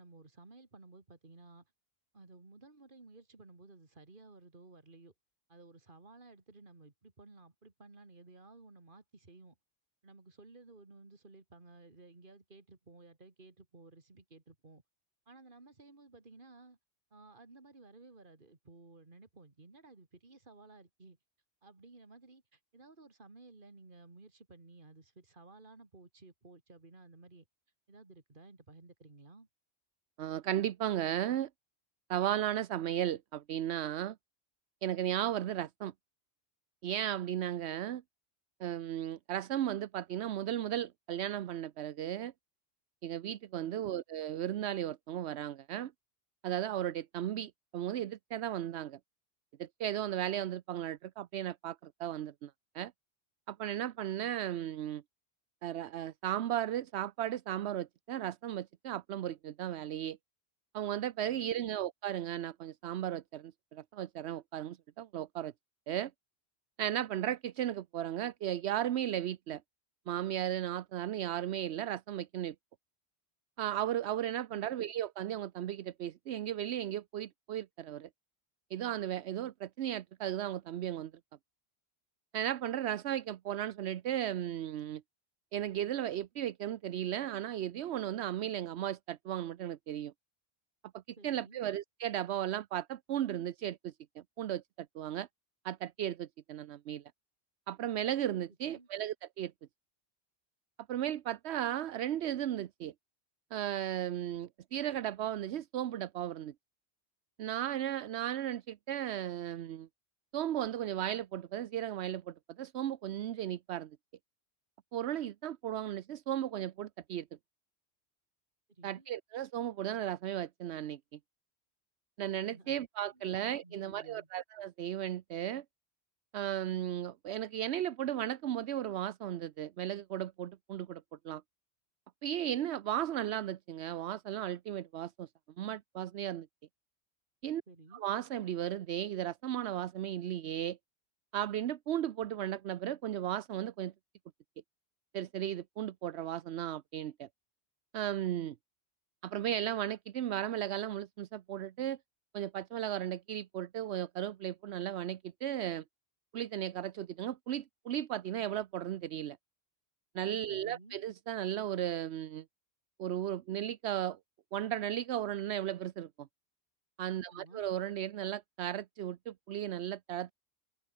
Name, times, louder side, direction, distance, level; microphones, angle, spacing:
voice 1, 0.0-1.6 2.1-5.1 5.5-9.6 10.0-14.8 15.3-16.8 17.1-21.2 21.6-27.4 27.9-29.5 61.2-61.7 74.5-74.7 91.2-91.6 98.6-98.9 118.7-119.1 122.5-122.8 123.1-123.3 123.6-124.3 137.7-138.0 160.5-161.0 167.3-167.7, right 3 dB, 50° right, 2.9 m, -56 dB
voice 2, 30.2-31.5 32.1-34.2 34.8-35.9 36.8-38.0 38.6-42.3 43.0-45.9 46.4-49.0 49.6-52.9 53.5-55.0 55.6-60.2 60.7-65.5 65.9-66.1 66.8-69.6 70.1-72.5 73.6-78.1 78.7-81.1 82.3-85.0 85.5-90.1 90.9-93.9 94.4-95.3 95.6-97.0 97.7-99.5 100.9-102.9 103.5-106.5 107.4-109.9 110.3-113.9 114.9-117.3 118.8-121.2 122.2-125.6 126.3-131.4 132.2-135.3 135.6-136.5 137.4-137.6 137.9-140.8 141.3-143.9 145.1-147.3 147.9-148.5 149.2-152.0 152.3-155.8 156.3-159.4 160.1-162.4 163.0-164.2 164.5-166.3 167.0-170.3, right 11 dB, 80° right, 0.9 m, -35 dB
omnidirectional pair, 1.1 m